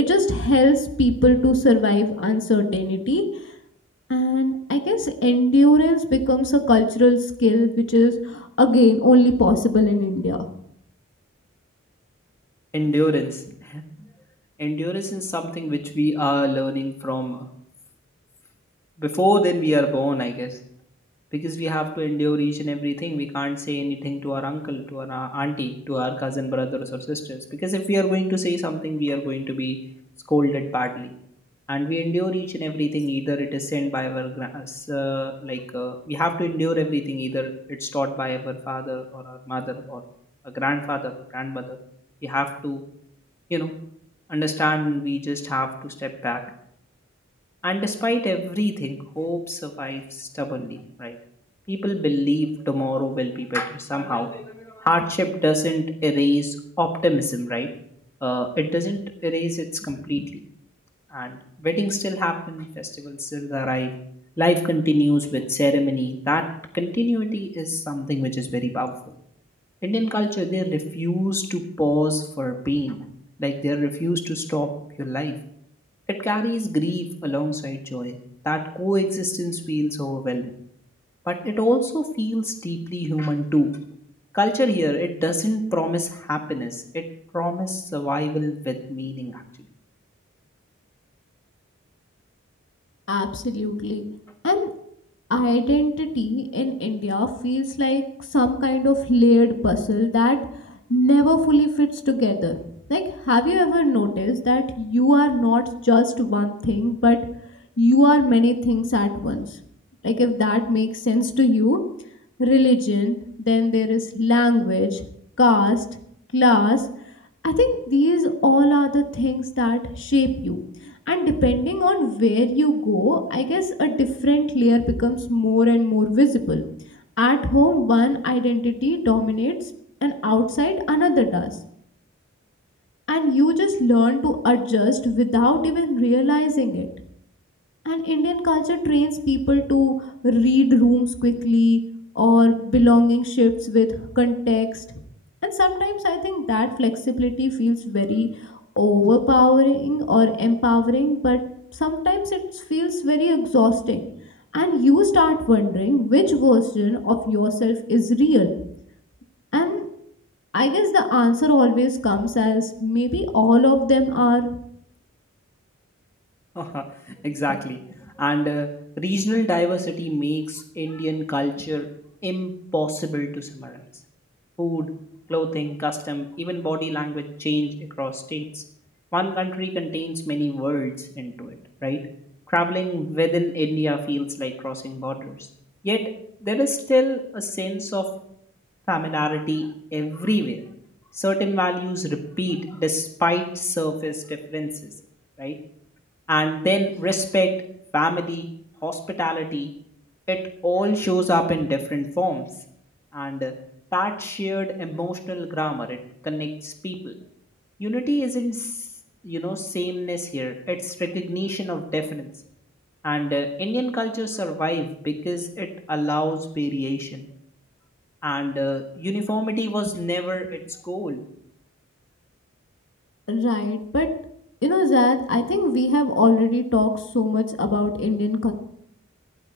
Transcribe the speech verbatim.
It just helps people to survive uncertainty. And I guess endurance becomes a cultural skill which is again only possible in India. Endurance. Endurance is something which we are learning from before then we are born, I guess. Because we have to endure each and everything. We can't say anything to our uncle, to our a- auntie, to our cousin brothers or sisters. Because if we are going to say something, we are going to be scolded badly. And we endure each and everything. Either it is sent by our gra- uh, like uh, we have to endure everything. Either it's taught by our father or our mother or a grandfather, grandmother. We have to, you know, understand. We just have to step back, and despite everything, hope survives stubbornly, right? People believe tomorrow will be better somehow. Hardship doesn't erase optimism, right? Uh, it doesn't erase it completely. And weddings still happen, festivals still arrive, life continues with ceremony. That continuity is something which is very powerful. Indian culture, they refuse to pause for pain, like they refuse to stop your life. It carries grief alongside joy. That coexistence feels overwhelming. But it also feels deeply human too. Culture here, it doesn't promise happiness, it promises survival with meaning actually. Absolutely. And identity in India feels like some kind of layered puzzle that never fully fits together. Like, have you ever noticed that you are not just one thing, but you are many things at once? Like, if that makes sense to you, religion, then there is language, caste, class. I think these all are the things that shape you. And depending on where you go, I guess a different layer becomes more and more visible. At home, one identity dominates, and outside, another does. And you just learn to adjust without even realizing it. And Indian culture trains people to read rooms quickly or belonging shifts with context. And sometimes I think that flexibility feels very overpowering or empowering, but sometimes it feels very exhausting. And you start wondering which version of yourself is real. And I guess the answer always comes as maybe all of them are. Exactly. And uh, regional diversity makes Indian culture impossible to summarize. Food, clothing, custom, even body language change across states. One country contains many worlds into it, right? Traveling within India feels like crossing borders. Yet, there is still a sense of familiarity everywhere. Certain values repeat despite surface differences, right? And then respect, family, hospitality, it all shows up in different forms. And uh, that shared emotional grammar, it connects people. Unity isn't, s- you know, sameness here, it's recognition of difference. And uh, Indian culture survive because it allows variation. And uh, uniformity was never its goal. Right, but you know, Zad, I think we have already talked so much about Indian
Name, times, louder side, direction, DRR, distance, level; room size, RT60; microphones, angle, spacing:
voice 1, 0.0-3.2 4.1-10.4 93.1-94.0 94.4-94.7 95.3-98.0 98.3-100.4 100.9-102.6 102.9-107.2 107.8-109.5 110.0-111.8 112.4-115.0 115.4-115.8 116.3-116.8 117.4-120.6 121.1-126.6 127.2-129.5 130.0-131.5 133.1-136.9 137.8-141.8 142.1-144.7 145.4-148.3 148.8-151.4 151.8-152.4 152.7-154.0 154.5-158.5 159.5-159.9 160.5-164.5 223.3-224.1 224.6-228.5, left 1 dB, 65° left, 7 dB, 1.2 m, -19 dB
voice 2, 12.7-13.8 14.6-17.5 19.0-20.6 21.3-29.8 30.3-31.1 31.7-40.0 40.4-41.8 42.2-42.8 43.5-43.7 44.3-46.4 47.6-51.2 51.7-57.7 58.2-60.2 61.1-63.9 64.4-66.4 66.7-69.0 69.8-73.0 73.4-74.7 75.0-75.3 76.2-78.2 78.4-80.5 81.2-83.7 84.3-87.0 87.3-89.4 166.5-167.8 168.2-168.7 169.0-171.9 172.2-173.8 174.6-174.9 175.3-178.6 179.1-181.6 181.8-182.0 182.5-185.5 185.8-186.0 186.4-188.0 188.9-190.6 191.1-194.9 195.4-195.6 196.3-197.5 197.9-198.5 198.8-199.7 200.3-200.4 200.6-202.4 203.1-203.5 203.9-206.0 206.2-207.2 207.8-208.8 209.2-212.3 213.0-217.3 218.2-221.2, equal, 15° left, 5 dB, 1.4 m, -25 dB
16.5 x 11.5 x 4.7 m, 0.70 s
head